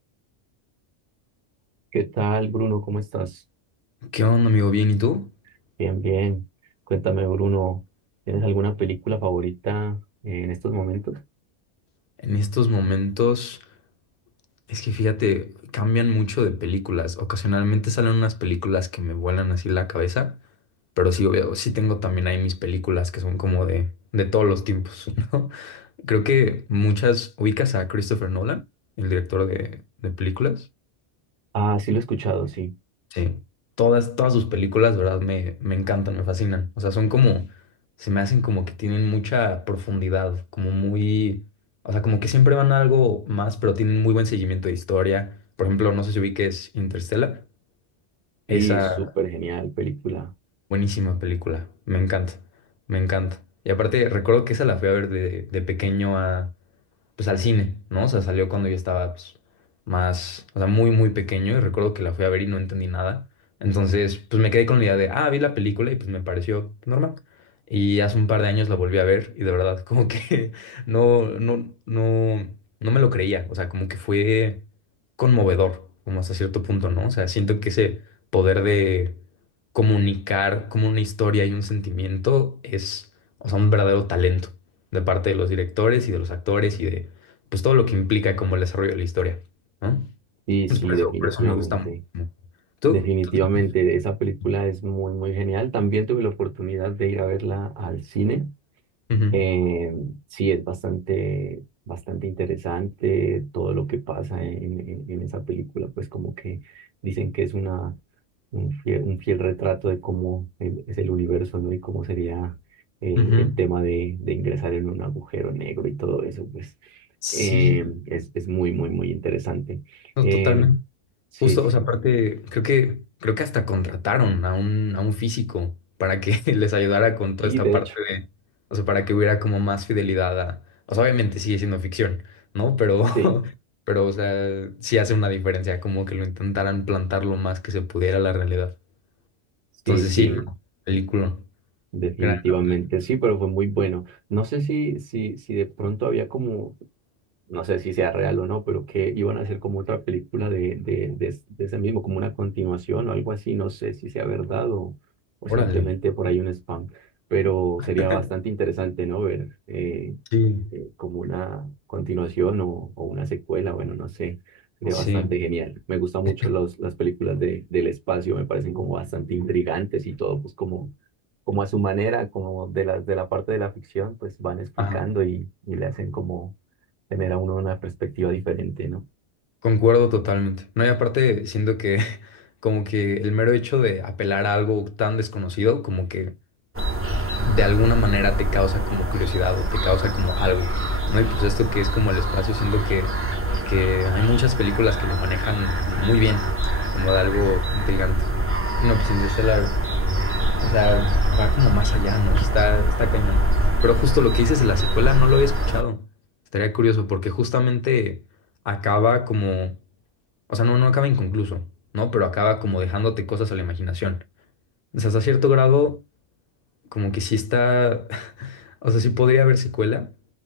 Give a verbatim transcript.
¿Qué tal, Bruno? ¿Cómo estás? ¿Qué onda, amigo? ¿Bien? ¿Y tú? Bien, bien. Cuéntame, Bruno, ¿tienes alguna película favorita en estos momentos? En estos momentos, es que fíjate, cambian mucho de películas. Ocasionalmente salen unas películas que me vuelan así la cabeza, pero sí, veo, sí tengo también ahí mis películas que son como de, de todos los tiempos, ¿no? Creo que muchas ubicas a Christopher Nolan, el director de, de películas. Ah, sí lo he escuchado, sí. Sí, todas, todas sus películas, ¿verdad? Me, me encantan, me fascinan. O sea, son como, se me hacen como que tienen mucha profundidad, como muy, o sea, como que siempre van a algo más, pero tienen muy buen seguimiento de historia. Por ejemplo, no sé si ubiques Interstellar, Sí, esa súper genial película. buenísima película, me encanta, me encanta. Y aparte, recuerdo que esa la fui a ver de, de pequeño a, pues al cine, ¿no? O sea, salió cuando yo estaba pues, más, o sea, muy, muy pequeño y recuerdo que la fui a ver y no entendí nada. Entonces, pues me quedé con la idea de, ah, vi la película y pues me pareció normal. Y hace un par de años la volví a ver y de verdad como que no, no, no, no me lo creía. O sea, como que fue conmovedor, como hasta cierto punto, ¿no? O sea, siento que ese poder de comunicar como una historia y un sentimiento es, o sea, un verdadero talento de parte de los directores y de los actores y de, pues, todo lo que implica como el desarrollo de la historia, ¿no? Sí, Pues sí, por eso, por eso me gusta definitivamente. mucho. ¿Tú? ¿Tú tienes? Definitivamente, esa película es muy, muy genial. También tuve la oportunidad de ir a verla al cine. Ujú. Eh, sí, es bastante, bastante interesante todo lo que pasa en, en- en esa película, pues como que dicen que es una, un fiel, un fiel retrato de cómo el- es el universo, ¿no? Y cómo sería eh, el Ujú. tema de, de ingresar en un agujero negro y todo eso, pues eh, Sí, es, es muy, muy, muy interesante. no, Eh, totalmente. sí, Justo, o sea, sí. aparte, creo que, creo que hasta contrataron a un, a un físico para que les ayudara con toda Y esta de parte hecho, de, o sea, para que hubiera como más fidelidad a, o sea, obviamente sigue siendo ficción, ¿no? Pero, sí. pero, o sea, sí hace una diferencia, como que lo intentaran plantar lo más que se pudiera a la realidad. Sí, Entonces, sí, sí. no, película, gran, gran película. Definitivamente sí, pero fue muy bueno. No sé si, si, si de pronto había como, no sé si sea real o no, pero que iban a hacer como otra película de, de, de, de ese mismo, como una continuación o algo así. No sé si sea verdad o, o Órale. simplemente por ahí un spam. Pero sería bastante interesante, ¿no? Ver eh, Sí, eh, como una continuación o, o una secuela. Bueno, no sé. Sería sí. bastante genial. Me gustan mucho los, las películas de, del espacio, me parecen como bastante intrigantes y todo, pues como como a su manera, como de la, de la parte de la ficción, pues van Ajá. explicando y, y le hacen como tener a uno una perspectiva diferente, ¿no? Concuerdo totalmente. No, y aparte siento que como que el mero hecho de apelar a algo tan desconocido, como que de alguna manera te causa como curiosidad o te causa como algo, ¿no? Y pues esto que es como el espacio, siento que, que hay muchas películas que lo manejan muy bien, como de algo intrigante. Y no, pues Interstellar, o sea, va como más allá, ¿no? Está, está cañón. Pero justo lo que dices de la secuela no lo había escuchado. Estaría curioso porque justamente acaba como, o sea, no, no acaba inconcluso, ¿no? Pero acaba como dejándote cosas a la imaginación. O sea, hasta cierto grado, como que sí está, o sea, sí podría haber secuela,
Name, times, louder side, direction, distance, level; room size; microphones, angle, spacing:
voice 1, 1.9-3.4 5.8-6.4 6.9-7.8 8.3-11.2 31.5-32.7 48.5-50.3 90.5-92.0 92.9-98.5 99.3-108.0 108.5-112.5 113.0-117.0 117.3-120.8 121.3-121.9 127.4-128.0 133.1-133.3 139.9-140.5 141.9-146.7 147.5-154.9 155.4-157.0 157.3-160.2 160.7-164.4 164.8-170.9 171.5-176.5 177.1-179.0, right 6 dB, 55° right, 0.8 m, -25 dB
voice 2, 4.1-5.3 12.2-13.6 14.7-20.4 21.0-28.6 29.0-30.7 33.1-33.4 33.8-37.5 38.0-41.4 41.8-47.4 48.5-49.0 50.7-52.4 52.9-53.4 53.7-56.5 57.2-59.3 59.9-63.2 63.6-67.2 67.7-72.5 72.8-74.6 75.2-78.0 78.3-79.2 79.7-83.1 83.4-84.5 84.9-87.1 87.5-89.4 89.8-90.1 90.7-91.9 92.1-92.3 92.8-93.1 99.1-99.4 113.1-113.5 117.2-117.9 120.2-120.8 121.4-125.7 126.0-128.2 128.7-130.6 130.9-132.2 132.5-133.4 133.9-138.7 139.9-140.4 140.9-141.4 142.2-142.4 155.5-155.8 158.0-158.3 160.3-160.7 164.9-165.3 174.8-175.0 179.6-186.3 187.1-190.7 191.1-193.2 193.7-196.5 196.9-198.2 198.8-199.8 200.6-203.5 203.8-206.0 206.5-208.2 208.7-209.8 210.5-211.7 211.9-214.2 214.9-216.0 216.9-220.1, left 5 dB, 60° left, 0.7 m, -22 dB
sound 1, 186.7-205.8, right 1 dB, 15° right, 0.5 m, -23 dB
2.6 x 2.2 x 3.3 m
omnidirectional pair, 1.2 m